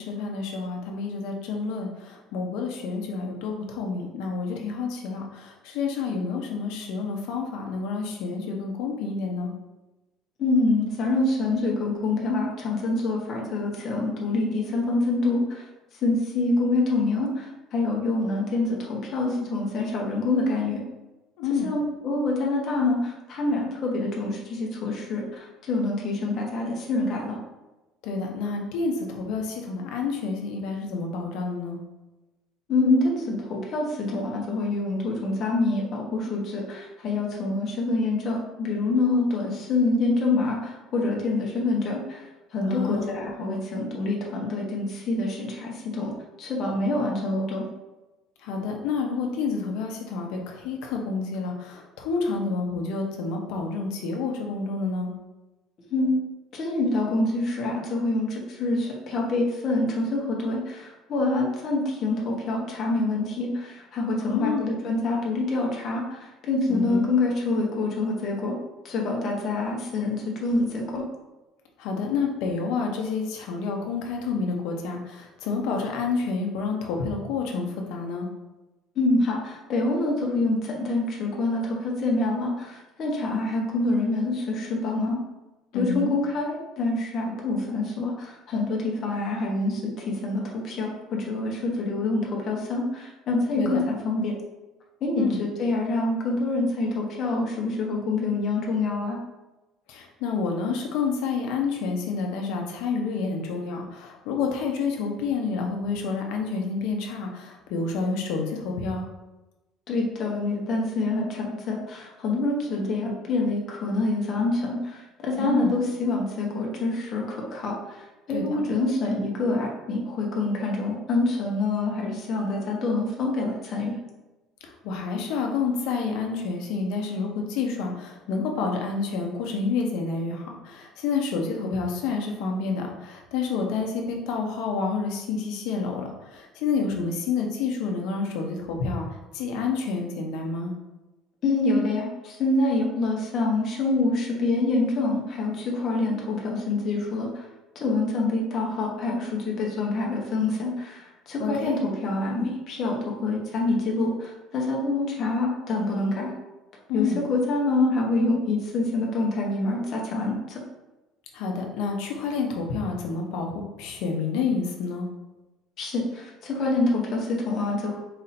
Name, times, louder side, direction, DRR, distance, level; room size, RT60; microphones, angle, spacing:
voice 1, 0.0-9.5 21.4-21.7 28.0-31.8 42.6-43.1 48.4-55.1 64.2-64.6 66.7-67.1 71.8-78.3 85.7-86.1 93.6-93.8 95.2-95.4 99.9-109.1 115.4-115.7 118.3-118.6 124.6-139.1 139.3-140.7 151.4-151.8 156.9-157.2 161.3-165.1, left 4 dB, 80° left, 1 dB, 0.8 m, -29 dB
voice 2, 10.4-15.6 16.0-20.8 21.6-27.4 32.7-42.2 42.5-46.1 46.4-47.6 55.9-56.2 56.5-68.5 68.8-71.0 79.0-85.2 85.7-94.3 95.0-99.2 109.9-118.0 118.3-124.0 141.4-147.4 147.7-156.3 156.9-160.6 165.8-168.0, left 2 dB, 40° left, -2 dB, 1.0 m, -26 dB
4.2 x 2.7 x 4.2 m, 1.1 s
cardioid pair, 170°, 0 cm